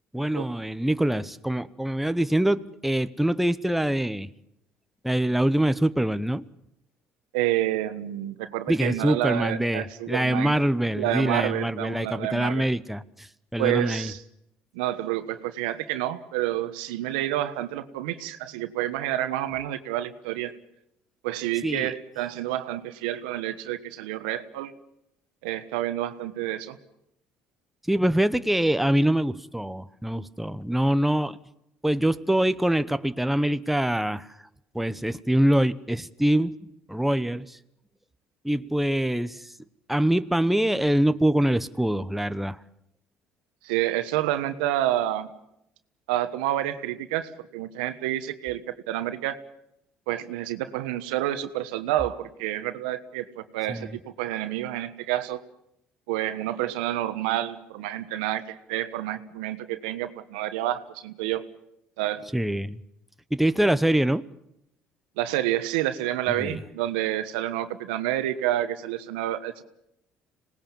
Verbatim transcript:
Bueno, eh, Nicolás, como, como me ibas diciendo, eh, tú no te viste la de la, de la última de Superman, ¿no? Eh, recuerda Dije, quién no era Superman, la, la de de, la de Superman, Marvel, la de sí, la de Marvel, Marvel, la de no, la de Capitán Marvel. América. Perdóname ahí. Pues, no te preocupes, pues fíjate que no, pero sí me he leído bastante los cómics, así que puedo imaginar más o menos de qué va la historia. Pues sí vi que Sí, están siendo bastante fiel con el hecho de que salió Red Hulk. He estado viendo bastante de eso. sí, pues fíjate que a mí no me gustó, no me gustó. No, no, pues yo estoy con el Capitán América, pues Steve, Lo- Steve Rogers, y pues a mí, para mí, él no pudo con el escudo, la verdad. Sí, eso realmente ha, ha tomado varias críticas, porque mucha gente dice que el Capitán América pues necesita pues un suero de super soldado, porque es verdad que pues para Sí. ese tipo pues de enemigos, en este caso, pues una persona normal, por más entrenada que esté, por más instrumento que tenga, pues no daría abasto, siento yo, ¿sabes? Sí. Y te viste la serie, ¿no? La serie, sí, la serie me la vi, Sí. donde sale el nuevo Capitán América, que sale el, senador- el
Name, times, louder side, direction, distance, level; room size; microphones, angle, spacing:
voice 1, 0.1-4.3 5.0-6.4 8.7-14.1 21.6-21.9 27.9-31.4 31.8-34.3 34.7-37.6 38.4-39.5 39.9-42.6 53.7-54.0 62.3-62.8 63.3-64.3 66.4-66.6, right 1 dB, 5° right, 1.0 m, -24 dB
voice 2, 7.3-10.5 11.0-12.7 13.6-14.2 14.7-20.5 21.2-24.7 25.4-26.8 43.6-45.3 46.1-49.4 50.1-53.9 54.2-55.4 56.1-61.4 62.0-62.3 65.2-69.6, right 13 dB, 85° right, 1.3 m, -29 dB
26.0 x 19.0 x 7.3 m
supercardioid pair, 70°, 5 cm